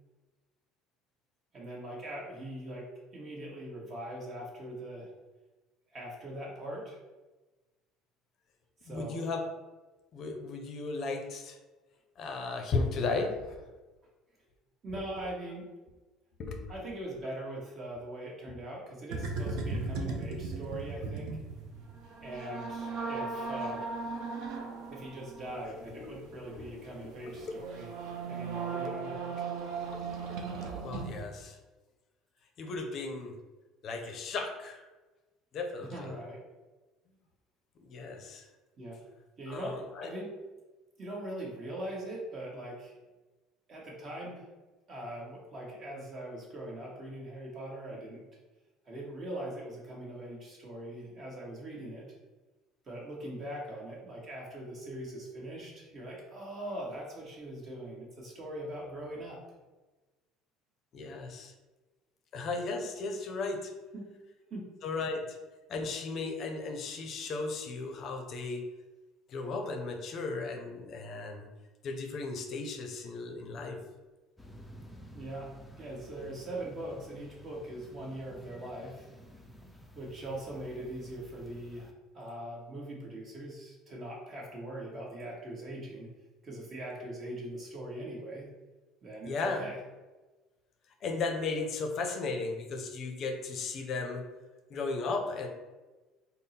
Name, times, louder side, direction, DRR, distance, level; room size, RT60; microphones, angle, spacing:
voice 1, 1.5-5.1 5.9-7.0 8.8-9.2 14.8-15.7 16.7-21.3 22.2-23.8 24.9-27.9 28.3-29.1 35.8-36.4 38.8-39.0 39.4-40.3 41.0-42.9 43.7-44.5 44.9-48.2 48.8-52.0 52.9-59.4 63.9-64.1 64.5-64.7 75.1-75.5 75.8-79.1 79.9-86.1 86.4-88.5 89.0-89.8, right 1 dB, 35° right, -2 dB, 1.1 m, -41 dB
voice 2, 8.9-9.4 10.1-11.6 12.2-13.7 16.4-16.8 18.5-18.6 21.0-21.1 25.6-26.1 26.5-27.6 28.8-29.0 29.8-31.6 32.6-33.3 33.8-34.8 35.5-36.1 37.8-38.5 39.5-40.1 60.9-61.5 62.3-63.7 64.8-65.4 65.7-68.6 69.3-71.5 71.8-73.8 89.2-89.7 91.0-94.2 94.7-95.5, left 3 dB, 50° left, 4 dB, 0.5 m, -36 dB
sound 1, 19.1-31.2, right 4 dB, 70° right, 0.6 m, -38 dB
sound 2, 74.4-81.9, equal, ahead, 0.4 m, -52 dB
3.6 x 2.0 x 4.1 m, 1.2 s
cardioid pair, 115°, 0 cm